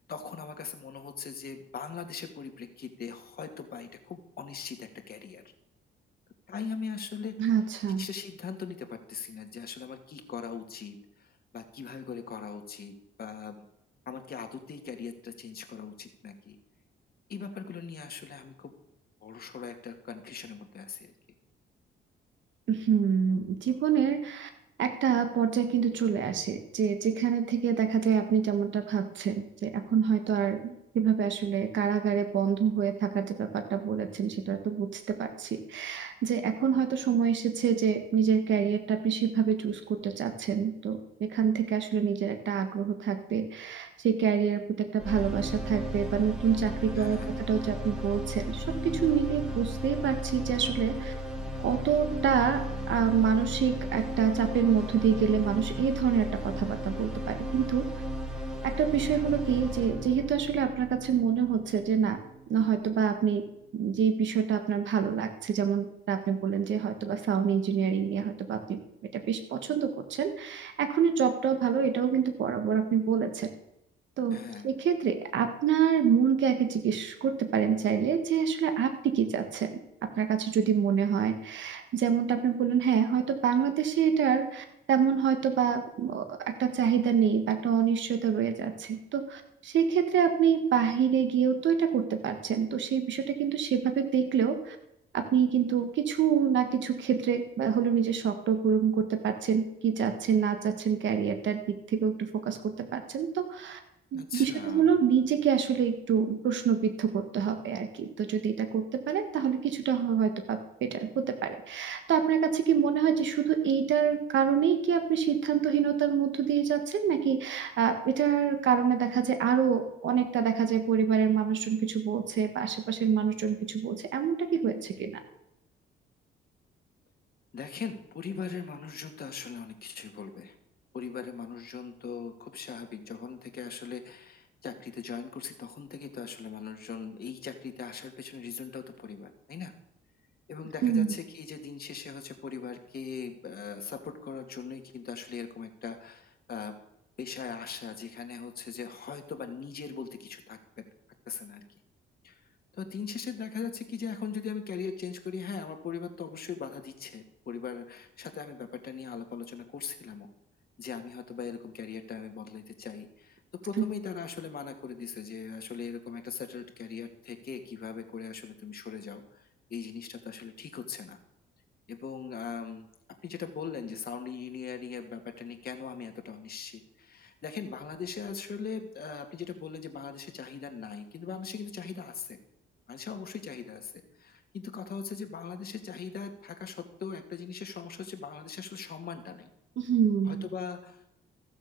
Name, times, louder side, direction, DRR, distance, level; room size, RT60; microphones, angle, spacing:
voice 1, 0.1-5.4 6.5-7.5 8.0-13.6 14.1-16.6 17.3-18.7 19.2-21.1 47.0-47.4 74.3-74.7 104.1-104.9 127.5-130.6 130.9-139.7 140.5-146.8 147.2-150.8 151.3-151.6 152.2-152.4 152.7-160.3 160.8-171.2 171.9-172.9 173.2-182.4 182.9-183.9 184.2-189.5 190.2-191.2, left 6 dB, 50° left, 5 dB, 2.1 m, -40 dB
voice 2, 7.4-8.0 22.7-24.5 24.8-51.1 51.6-57.9 58.6-62.2 62.5-63.4 63.7-68.8 69.1-73.5 74.2-74.4 74.6-79.7 80.2-94.8 95.1-103.8 104.1-125.2 140.8-141.1 189.8-190.5, right 7 dB, 70° right, 8 dB, 1.6 m, -27 dB
sound 1, 45.0-63.0, equal, 5° right, 2.4 m, -35 dB
15.0 x 7.2 x 6.9 m, 0.82 s
cardioid pair, 90°, 20 cm